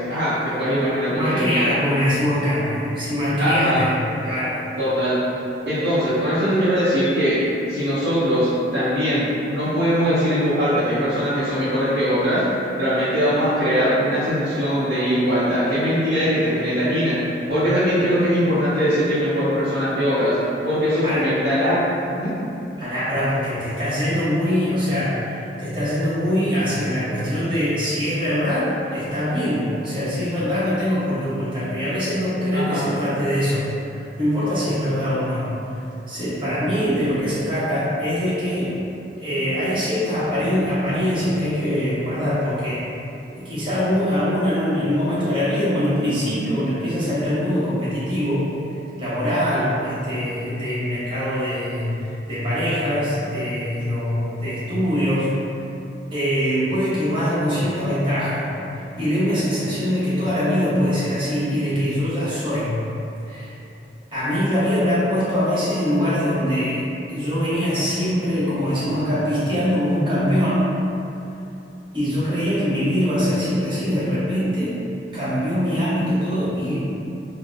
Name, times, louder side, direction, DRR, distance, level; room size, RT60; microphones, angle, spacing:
voice 1, 0.1-1.7 3.4-3.8 4.8-5.2 5.7-7.4 7.7-17.2 17.5-21.8 22.1-22.3 32.5-32.9, equal, 70° right, -12 dB, 0.7 m, -21 dB
voice 2, 1.1-3.9 4.2-4.6 17.5-17.7 21.0-21.3 22.8-35.5 36.1-38.8 39.2-42.9 43.3-55.3 56.1-62.8 63.2-63.5 64.1-70.8 71.9-74.8 75.1-76.9, equal, 30° right, -12 dB, 1.0 m, -23 dB
4.0 x 2.1 x 2.5 m, 2.9 s
head